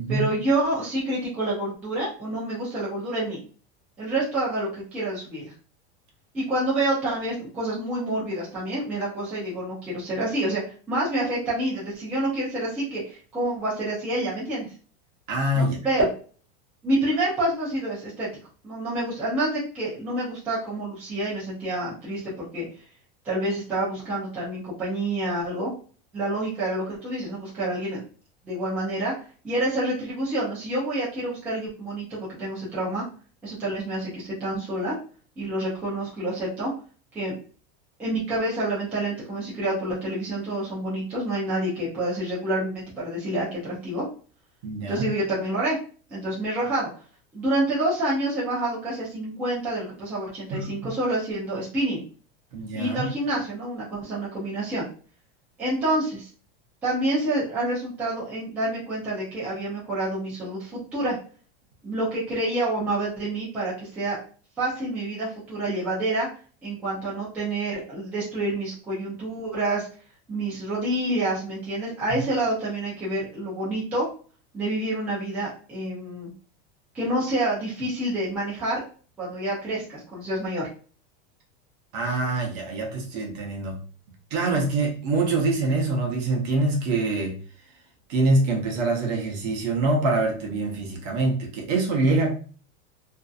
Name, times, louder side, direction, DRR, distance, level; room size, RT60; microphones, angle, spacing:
voice 1, 0.1-3.4 4.0-5.5 6.3-10.6 10.9-14.7 15.5-16.1 16.8-18.3 18.6-22.6 23.2-25.7 26.1-28.0 28.4-29.1 29.4-33.0 33.4-35.0 35.4-36.7 37.1-37.3 38.0-44.0 44.9-45.8 46.1-46.9 47.3-52.0 52.7-54.8 55.6-56.3 56.8-61.2 61.8-64.2 64.6-66.3 66.6-69.9 70.3-74.1 74.5-76.3 76.9-78.8 79.2-80.7, right 1 dB, 5° right, -9 dB, 0.4 m, -28 dB
voice 2, 15.3-15.8 44.6-45.1 50.5-50.7 52.5-53.1 72.1-72.2 81.9-83.8 84.3-87.4 88.1-92.3, right 2 dB, 40° right, 0 dB, 0.7 m, -25 dB
2.6 x 2.4 x 2.3 m, 0.40 s
supercardioid pair, 180°, 31 cm